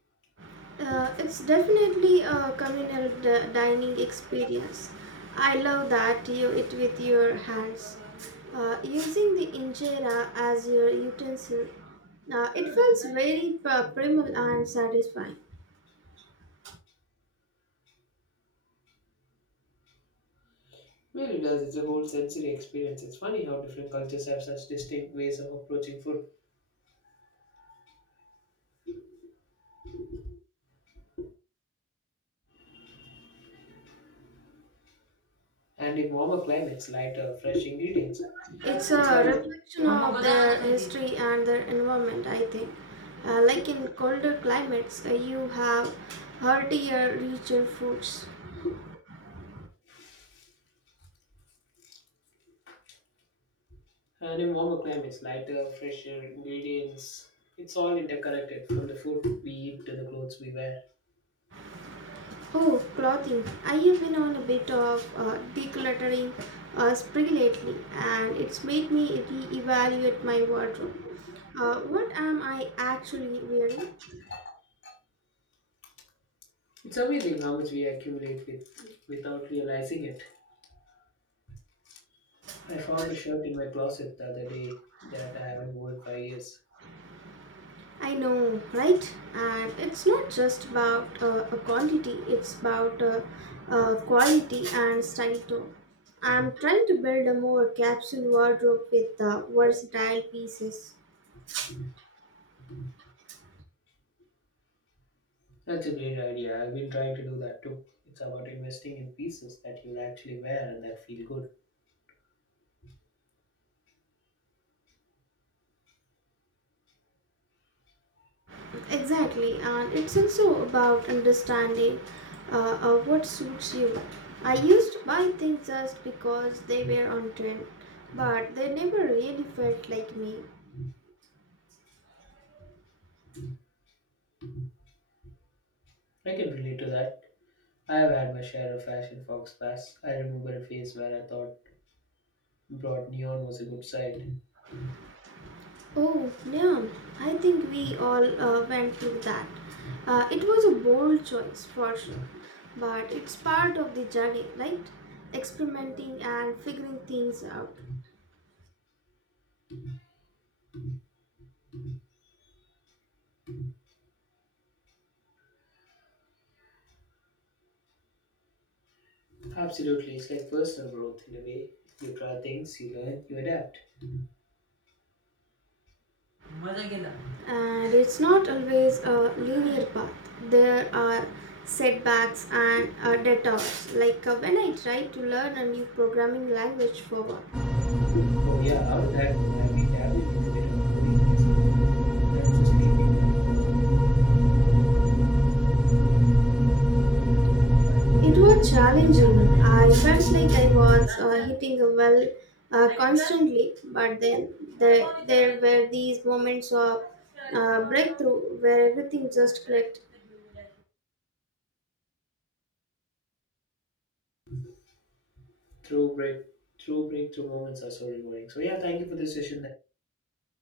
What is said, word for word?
Uh, it's definitely a communal d- dining experience. I love that you eat with your hands, uh, using the injera as your utensil. Uh, it feels very uh, primal and satisfying. Really does. It's a whole sensory experience. It's funny how different cultures have such distinct ways of approaching food. And in warmer climates, lighter, fresh ingredients. It's It's a like reflection of their history and their environment, I think. Uh, like in colder climates, uh, you have heartier, richer foods. and in warmer climates, lighter, fresher ingredients. It's all interconnected from the food we eat to the clothes we wear. Oh, clothing. I have been on a bit of uh, decluttering uh, spree lately, and it's made me re-evaluate my wardrobe. Uh, what am I actually wearing? It's amazing how much we accumulate with without realizing it. I found a shirt in my closet the other day that I haven't worn for years. I know, right? And it's not just about uh, a quantity; it's about uh, uh, quality and style too. I'm trying to build a more capsule wardrobe with uh, versatile pieces. That's a great idea. I've been trying to do that too. It's about investing in pieces that you'll actually wear and that feel good. Exactly, and it's also about understanding uh, uh, what suits you. I used to buy things just because they were on trend, but they never really felt like me. I can relate to that. I have had my share of fashion fox pass. I remember a phase where I thought broad neon was a good side. Oh, yeah, I think we all uh, went through that. Uh, it was a bold choice for sure, but it's part of the journey, right? Experimenting and figuring things out. Absolutely, it's like personal growth in a way. You try things, you learn, you adapt. And it's not always a linear path. There are setbacks and uh, detours. Like uh, when I tried to learn a new programming language for work. Oh yeah, how did that go? I've been dabbling in a bit of coding myself. That's a sleeping It was challenging. I felt like I was uh, hitting a well uh, constantly, but then there, there were these moments of uh, breakthrough where everything just clicked. through break through breakthrough moments are so rewarding. So yeah, thank you for this session.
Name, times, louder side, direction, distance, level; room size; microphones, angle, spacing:
voice 1, 0.4-11.9 12.3-15.3 38.6-39.4 39.8-48.6 49.2-49.7 61.5-70.9 71.3-73.9 82.5-82.7 86.8-95.7 96.2-100.8 101.5-101.7 118.5-130.5 144.7-157.7 176.4-187.8 197.8-202.3 202.7-209.9 210.6-210.7, right 1 dB, 75° right, 2.5 m, -25 dB
voice 2, 21.1-26.2 28.9-29.0 29.8-30.4 31.2-31.3 32.7-34.6 35.8-38.3 39.1-39.4 48.5-48.9 49.9-50.3 52.7-52.8 54.2-57.3 57.6-60.8 70.8-71.3 73.1-73.2 73.8-73.9 74.2-74.5 74.8-74.9 76.8-80.3 82.6-84.7 85.0-86.5 96.4-96.5 101.7-101.9 102.7-102.9 105.7-107.8 108.2-111.5 124.5-124.6 126.8-126.9 128.2-128.3 130.7-130.9 133.3-133.5 134.4-134.7 136.2-137.1 137.9-141.5 142.7-144.3 144.7-144.9 145.9-146.0 147.8-147.9 149.8-149.9 152.1-152.2 157.9-158.0 159.7-159.9 160.7-160.9 161.7-161.9 163.5-163.7 169.4-171.7 172.0-173.7 174.0-174.2 182.7-182.8 188.1-191.6 192.3-193.7 214.5-214.7 215.8-216.5 216.8-219.7, left 1 dB, 80° left, 5.7 m, -33 dB
sound 1, 187.5-201.1, equal, 5° right, 0.6 m, -21 dB
13.5 x 7.1 x 2.8 m
head